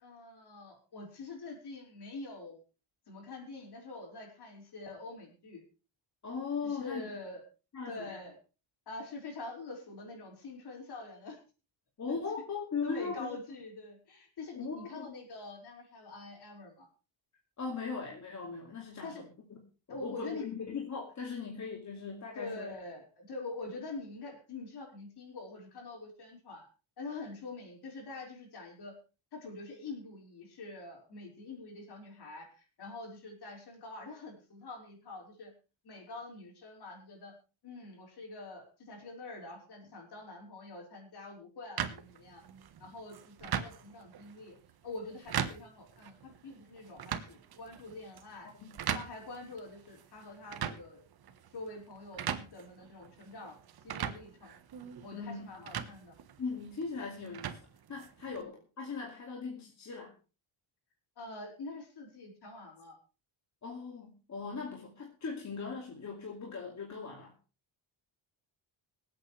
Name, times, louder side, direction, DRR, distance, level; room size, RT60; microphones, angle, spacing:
voice 1, 0.0-2.6 3.1-5.6 6.6-7.4 7.9-8.4 8.9-11.4 12.1-12.2 12.8-16.9 19.0-19.2 19.9-20.5 22.4-26.7 27.0-29.0 29.3-35.5 35.8-37.3 37.6-42.4 42.8-44.6 44.8-48.5 48.9-51.0 51.5-53.6 53.8-54.6 55.0-56.1 58.3-58.5 61.2-63.0, left 3 dB, 55° left, 1 dB, 5.4 m, -45 dB
voice 2, 6.2-7.0 7.7-8.2 12.0-13.4 14.6-15.1 17.6-19.6 19.9-22.7 48.6-49.0 55.1-55.7 56.4-57.6 57.9-60.1 63.6-67.3, left 5 dB, 35° left, 0 dB, 2.5 m, -39 dB
sound 1, 41.8-58.4, right 9 dB, 50° right, 1.4 m, -41 dB
26.0 x 8.7 x 3.3 m, 0.33 s
cardioid pair, 150°, 46 cm